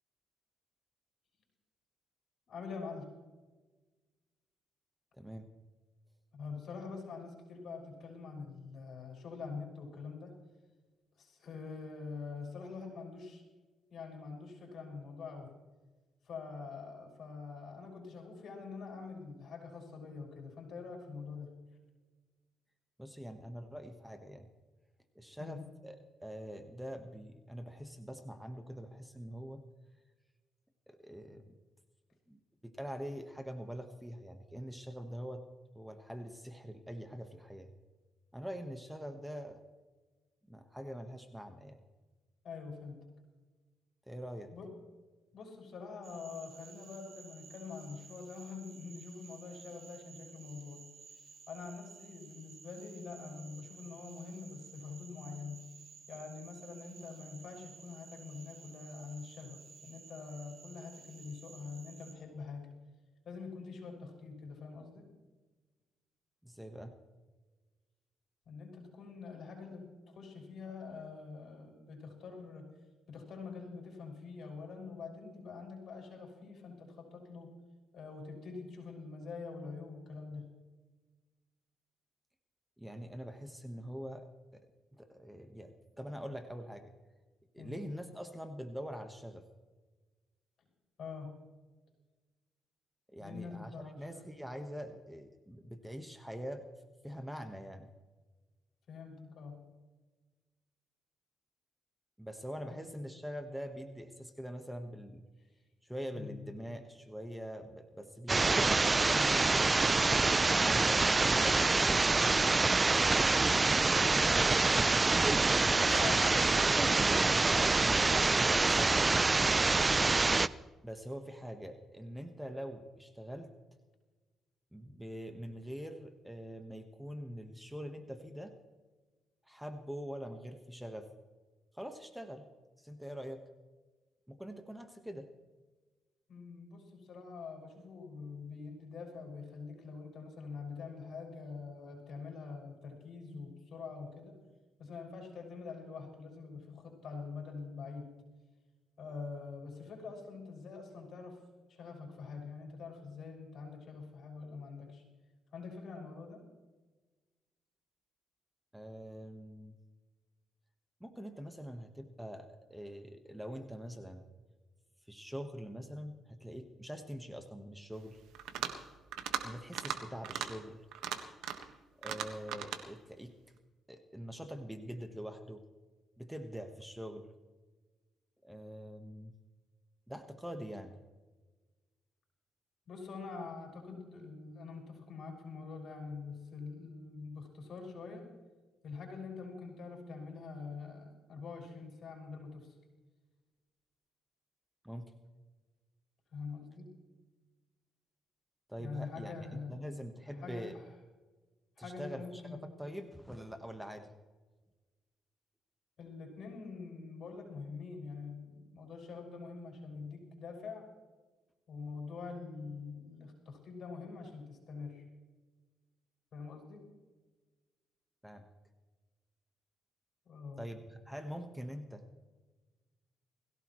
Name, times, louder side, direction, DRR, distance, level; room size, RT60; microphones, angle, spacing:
voice 1, 2.5-3.1 6.3-10.3 11.2-13.4 13.9-15.5 16.2-21.5 25.4-25.6 42.4-43.0 44.5-44.7 45.3-50.8 51.5-55.6 56.1-62.7 63.2-65.1 68.4-72.7 73.1-77.5 77.9-80.5 87.6-87.8 91.0-91.3 93.2-94.2 98.9-99.6 102.7-102.8 106.1-106.5 113.8-114.5 115.6-116.4 117.5-119.0 119.7-120.2 136.3-144.4 144.8-148.1 149.0-151.4 151.7-155.0 155.5-156.4 182.9-188.3 188.8-192.8 196.3-196.9 198.8-199.7 200.3-200.9 201.8-202.6 206.0-210.9 211.7-215.0 216.3-216.8 220.2-220.7, left 5 dB, 60° left, 1 dB, 6.3 m, -45 dB
voice 2, 5.2-5.5 23.0-24.5 25.1-26.0 26.2-29.7 30.9-31.5 32.3-35.4 35.7-37.7 38.3-39.6 40.5-41.8 44.1-44.5 66.4-66.9 82.8-84.3 84.5-84.6 84.9-86.9 87.5-89.4 93.1-96.7 97.0-97.9 102.2-105.2 105.8-109.8 110.6-112.2 115.8-116.4 117.8-118.0 118.3-118.8 120.8-123.5 124.7-128.6 129.4-131.1 131.7-132.5 132.8-133.5 134.3-135.3 158.7-159.8 161.0-164.2 165.1-168.2 169.4-170.9 172.0-173.3 173.9-175.7 176.2-177.3 178.4-179.3 180.1-181.0 194.8-195.1 198.7-200.8 201.8-204.1 218.2-218.5 220.6-222.0, equal, 5° right, 6 dB, 1.3 m, -44 dB
Cricket / Frog, 46.0-62.1, right 5 dB, 50° right, 6.3 m, -55 dB
sound 1, 108.3-120.5, right 3 dB, 25° right, 0.5 m, -26 dB
sound 2, 168.4-168.8 169.1-169.4 169.7-170.0 170.2-170.5 170.9-171.7 172.0-172.8, right 10 dB, 90° right, 1.6 m, -37 dB
21.5 x 16.5 x 3.2 m, 1.3 s
cardioid pair, 90°, 0 cm